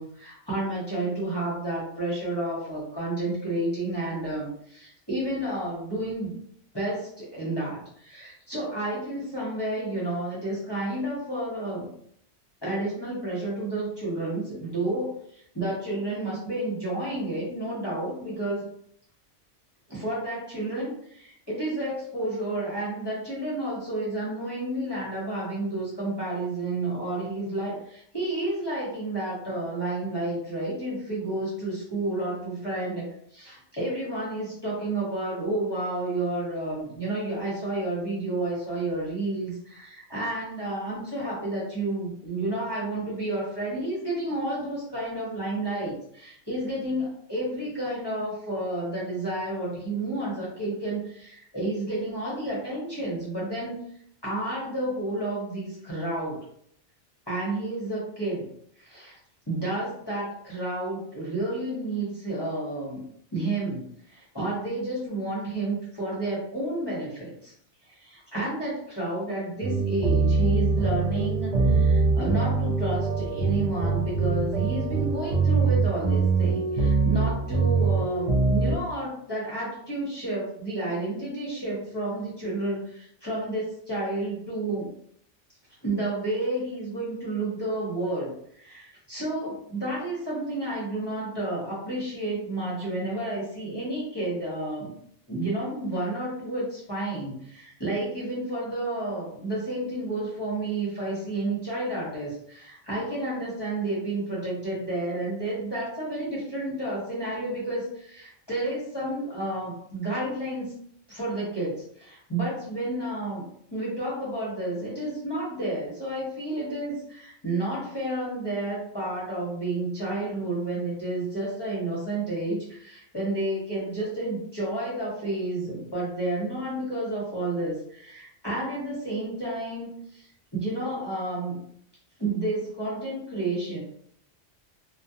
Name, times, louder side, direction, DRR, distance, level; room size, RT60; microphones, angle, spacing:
voice 1, 0.0-6.3 6.7-11.9 12.6-18.7 19.9-53.8 54.2-56.4 57.3-58.5 58.8-59.2 59.5-63.0 63.3-67.5 68.0-84.9 85.8-94.9 95.3-110.7 111.1-113.4 113.7-130.3 130.5-131.6 132.2-133.8, right 2 dB, 25° left, -8 dB, 0.7 m, -31 dB
sound 1, 69.6-78.7, right 4 dB, 55° right, 0.4 m, -23 dB
2.3 x 2.1 x 2.7 m, 0.67 s
omnidirectional pair, 1.2 m